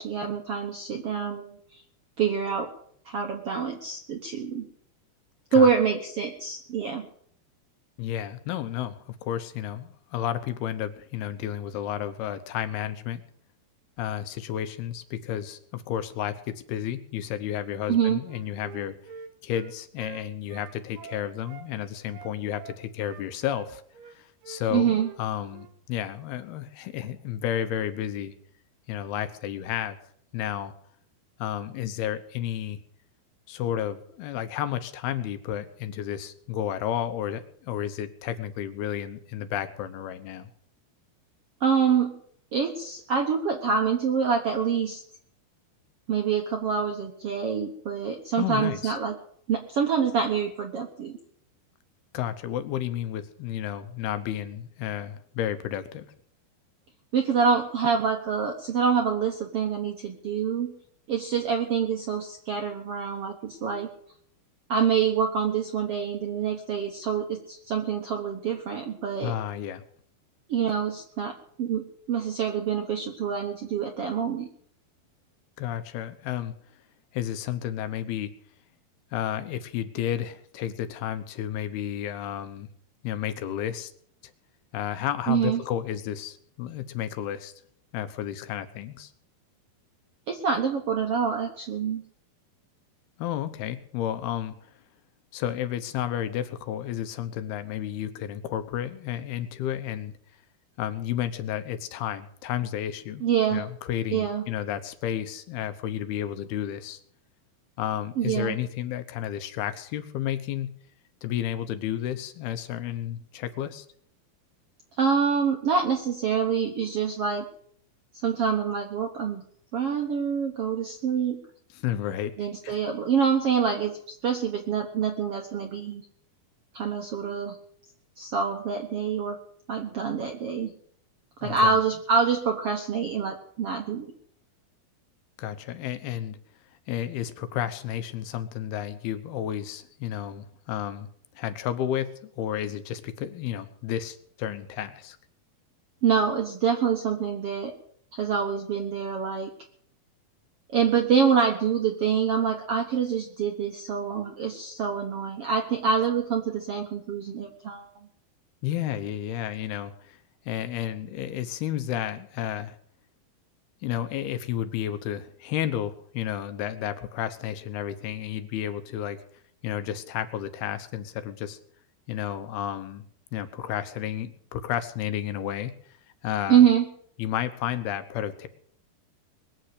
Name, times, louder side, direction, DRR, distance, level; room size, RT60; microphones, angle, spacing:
voice 1, 0.0-1.8 2.2-2.7 3.0-4.6 5.5-7.0 17.9-18.2 24.7-25.1 41.6-42.2 42.5-45.0 46.1-49.1 49.5-51.2 57.1-60.7 61.1-63.9 64.7-69.3 70.5-74.5 85.3-85.6 90.3-92.0 103.2-103.6 104.1-104.4 108.2-108.6 115.0-117.4 118.2-119.4 119.7-121.4 122.4-126.0 126.7-127.6 128.2-129.4 129.7-130.7 131.4-134.1 146.0-147.7 148.2-149.5 150.7-157.9 176.5-176.9, right 6 dB, 65° right, 3 dB, 1.5 m, -26 dB
voice 2, 8.0-13.2 14.0-19.0 19.4-23.8 24.1-28.3 28.9-30.0 30.3-30.7 31.4-32.8 33.5-40.5 48.4-49.0 52.1-56.1 69.2-69.8 75.6-76.5 77.1-78.3 79.1-82.7 83.0-83.9 84.7-87.5 87.9-89.1 93.2-94.7 95.3-100.1 100.8-103.2 103.5-107.0 107.8-110.7 111.2-113.9 121.8-122.8 131.4-131.8 135.4-136.4 136.9-141.1 141.4-145.2 158.6-160.2 160.5-162.8 163.8-169.2 169.6-171.6 172.1-173.1 173.3-175.7 176.2-176.6 177.2-178.5, left 11 dB, 80° left, 10 dB, 2.9 m, -32 dB
Wind instrument woodwind instrument, 18.2-21.7 22.1-24.2 24.4-24.6 24.9-25.2 25.5-25.7, right 7 dB, 80° right, 3.2 m, -45 dB
21.0 x 7.4 x 8.2 m, 0.62 s
omnidirectional pair, 4.5 m